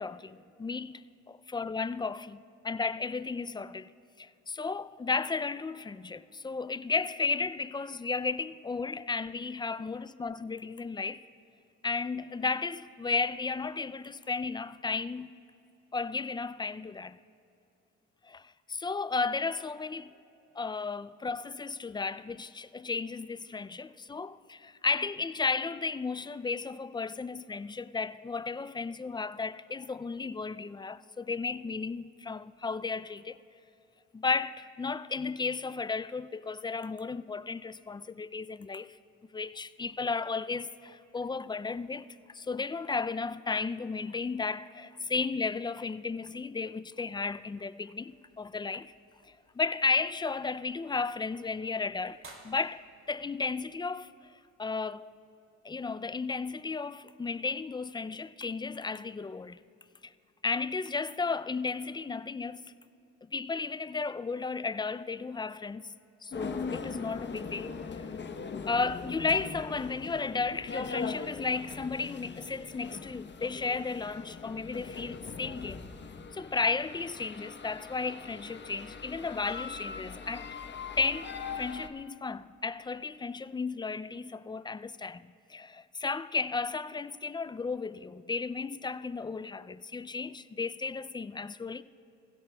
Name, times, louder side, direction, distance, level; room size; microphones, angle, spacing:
voice 1, 0.0-2.4 2.6-3.9 4.2-11.2 11.8-15.3 15.9-17.2 18.2-20.1 20.6-33.4 34.1-39.0 39.3-42.1 42.3-48.9 49.3-52.2 52.4-54.3 54.6-55.1 55.6-59.6 60.0-60.1 60.4-62.7 63.3-65.9 66.2-68.1 68.7-75.9 76.3-80.6 81.0-91.8, left 4 dB, 15° left, 0.3 m, -34 dB
sound 1, 48.0-54.5, right 3 dB, 45° right, 2.5 m, -59 dB
sound 2, 66.3-81.9, left 5 dB, 35° left, 0.9 m, -41 dB
25.0 x 16.0 x 2.3 m
cardioid pair, 90°, 30 cm